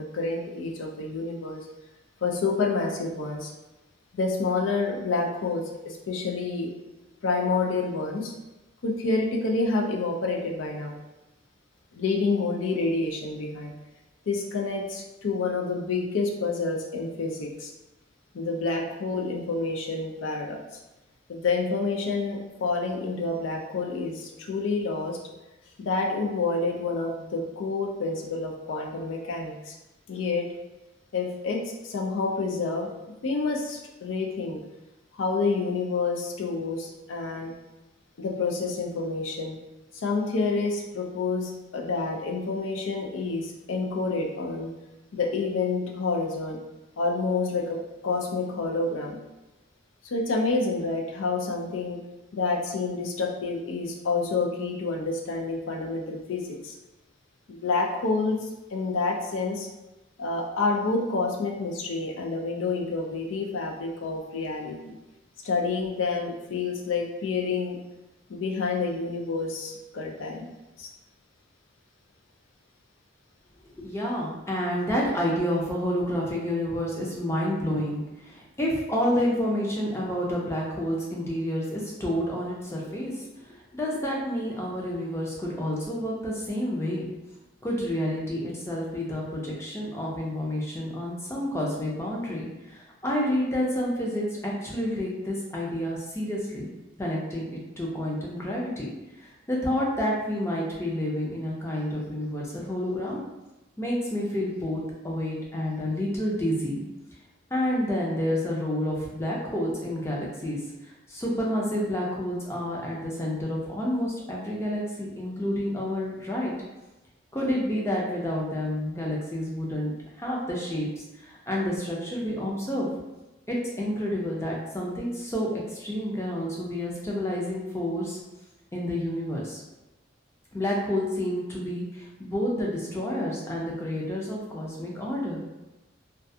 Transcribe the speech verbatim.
the current age of the universe for supermassive ones. The smaller black holes, especially primordial ones, could theoretically have evaporated by now, leaving only radiation behind. This connects to one of the biggest puzzles in physics, the black hole information paradox. If the information falling into a black hole is truly lost, that would violate one of the core principles of quantum mechanics. Yet, if it's somehow preserved, we must rethink how the universe stores and the process information. Some theorists propose that information is encoded on the event horizon, almost like a cosmic hologram. So it's amazing, right, how something that seemed destructive is also a key to understanding fundamental physics. Black holes, in that sense, uh, are both cosmic mystery and a window into a very fabric of reality. Studying them feels like peering behind the universe curtains. Yeah, and that idea of a holographic universe is mind blowing. If all the information about a black hole's interiors is stored on its surface, does that mean our universe could also work the same way? Could reality itself be the projection of information on some cosmic boundary? I read that some physicists actually take this idea seriously, connecting it to quantum gravity. The thought that we might be living in a kind of universal hologram makes me feel both awake and a little dizzy. And then there's the role of black holes in galaxies. Supermassive black holes are at the center of almost every galaxy, including our right. Could it be that without them, galaxies wouldn't have the shapes and the structure we observe? It's incredible that something so extreme can also be a stabilizing force in the universe. Black holes seem to be both the destroyers and the creators of cosmic order.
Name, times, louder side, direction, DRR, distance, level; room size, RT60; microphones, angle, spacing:
voice 1, 0.0-1.7 2.2-3.5 4.1-6.7 7.2-8.3 8.8-11.0 11.9-13.7 14.3-17.7 18.3-20.6 21.3-25.2 25.8-29.8 30.1-30.5 31.1-32.9 33.2-34.6 35.1-37.5 38.2-39.6 39.9-44.7 45.1-46.6 47.0-49.2 50.0-52.0 52.3-56.7 57.5-59.7 60.2-64.9 65.4-67.8 68.3-70.5 70.8-70.9, left 3 dB, 80° left, 1 dB, 0.4 m, -28 dB
voice 2, 73.8-87.1 87.6-97.4 97.8-98.9 99.2-103.2 103.8-106.8 107.5-116.5 117.3-119.9 120.2-122.9 123.5-128.2 128.7-129.6 130.5-135.4, equal, 15° left, -3 dB, 0.4 m, -29 dB
2.4 x 2.3 x 2.6 m, 1.0 s
head